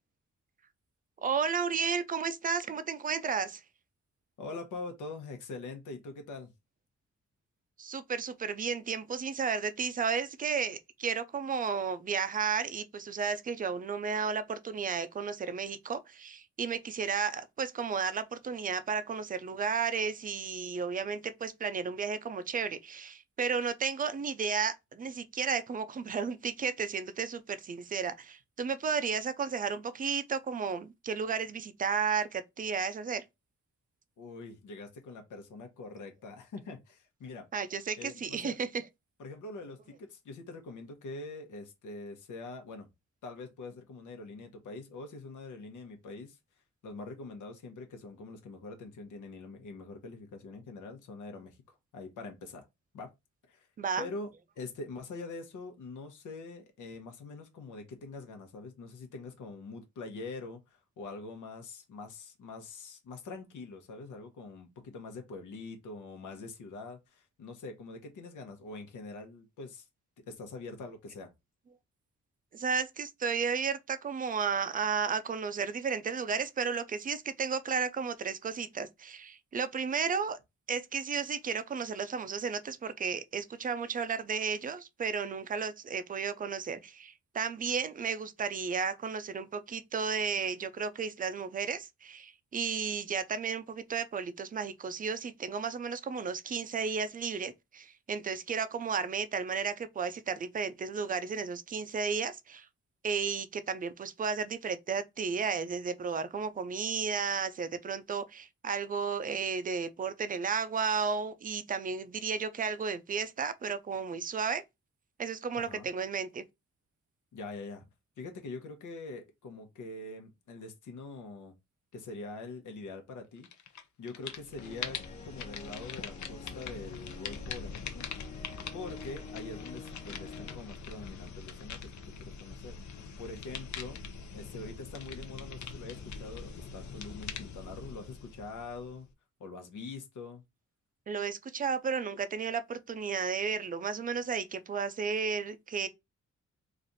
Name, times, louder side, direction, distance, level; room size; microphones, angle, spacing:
voice 1, 1.2-3.6 7.8-33.2 37.5-38.7 53.8-54.1 72.5-80.4 80.7-102.7 103.0-114.6 115.2-116.4 141.1-145.9, right 6 dB, 30° right, 0.4 m, -33 dB
voice 2, 4.4-6.5 34.2-37.5 38.0-38.6 39.2-42.9 43.2-46.4 46.8-51.6 51.9-52.6 52.9-53.1 53.5-53.7 54.0-54.3 54.6-69.9 70.3-71.3 115.6-115.9 117.3-117.9 118.2-121.5 121.9-123.5 124.0-125.0 125.2-128.0 128.7-132.8 133.2-134.0 134.3-139.1 139.4-140.4, left 3 dB, 85° left, 1.0 m, -44 dB
sound 1, 123.4-123.8 124.1-139.1, left 6 dB, 70° left, 0.7 m, -43 dB
sound 2, 124.6-130.6, left 4 dB, 20° left, 0.5 m, -49 dB
3.2 x 2.5 x 4.0 m
wide cardioid pair, 130°, 30 cm